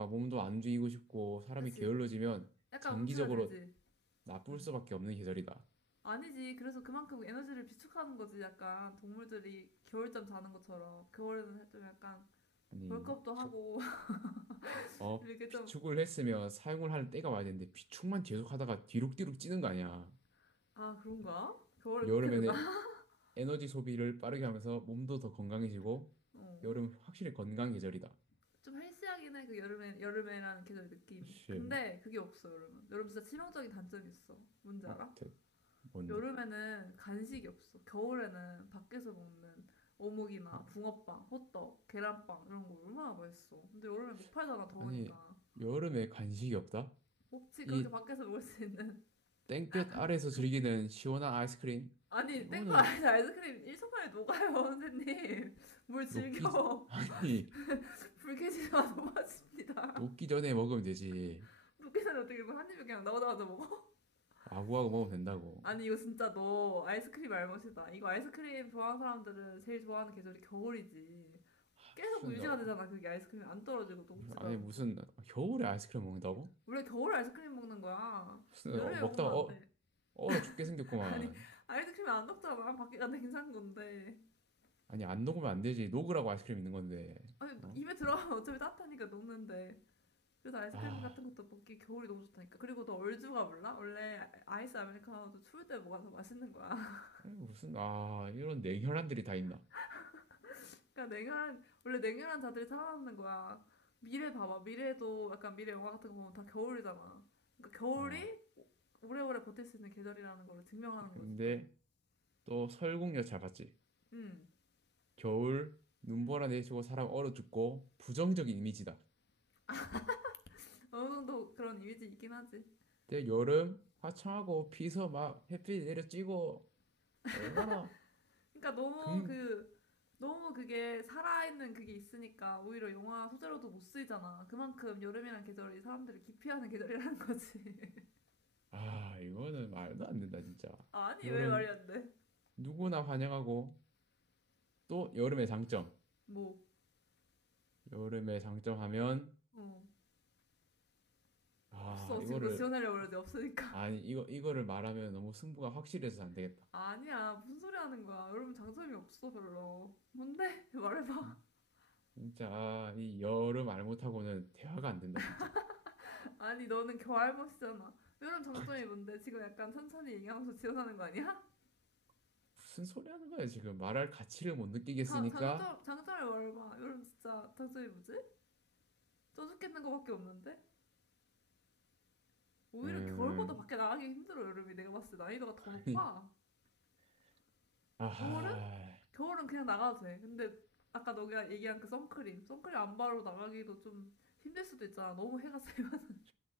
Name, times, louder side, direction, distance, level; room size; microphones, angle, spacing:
voice 1, 0.0-2.5 2.9-3.5 4.3-5.6 12.7-13.1 15.0-15.2 15.7-20.1 22.0-22.5 23.4-26.1 26.6-28.1 31.3-31.7 34.9-35.3 35.9-36.2 44.8-45.1 45.6-46.9 47.6-47.9 49.5-51.9 52.5-52.8 56.1-56.5 56.9-57.5 60.0-61.5 64.5-65.6 71.8-71.9 72.2-72.6 74.2-76.5 78.6-79.5 80.2-81.4 84.9-87.2 87.6-87.8 90.7-91.1 97.2-99.6 108.0-108.2 111.2-111.7 112.5-113.7 115.2-115.7 116.0-119.0 123.1-123.8 124.0-126.6 127.3-127.9 129.1-129.3 138.7-140.8 141.2-141.6 142.6-143.8 144.9-145.9 147.9-149.3 151.7-152.6 153.7-156.5 162.2-165.2 168.5-168.7 172.6-175.6 182.8-183.5 185.6-186.0 188.0-188.9, right 3 dB, 30° right, 0.5 m, -39 dB
voice 2, 2.8-3.7 4.5-4.7 6.0-12.2 12.9-15.7 20.8-23.0 26.3-26.7 28.6-35.1 36.1-37.5 37.9-39.6 40.0-45.4 47.3-49.0 49.7-50.0 50.3-50.4 52.1-56.8 57.1-60.0 61.4-63.8 64.4-64.6 65.6-71.4 72.0-74.9 76.7-78.4 78.7-79.6 80.3-80.5 80.9-84.2 87.4-89.8 90.4-97.3 99.7-103.6 104.0-107.2 107.6-108.4 109.0-111.6 114.1-114.5 118.3-118.4 119.7-122.7 124.2-124.3 127.2-128.0 128.5-129.6 130.2-137.9 140.9-142.1 146.3-146.6 149.6-149.9 151.9-153.8 156.7-161.3 165.2-167.9 168.2-171.4 175.1-178.2 179.3-180.6 182.7-186.3 188.2-188.6 189.1-190.5 190.9-194.1 194.4-196.2, left 3 dB, 55° left, 1.1 m, -42 dB
8.1 x 6.6 x 7.9 m
head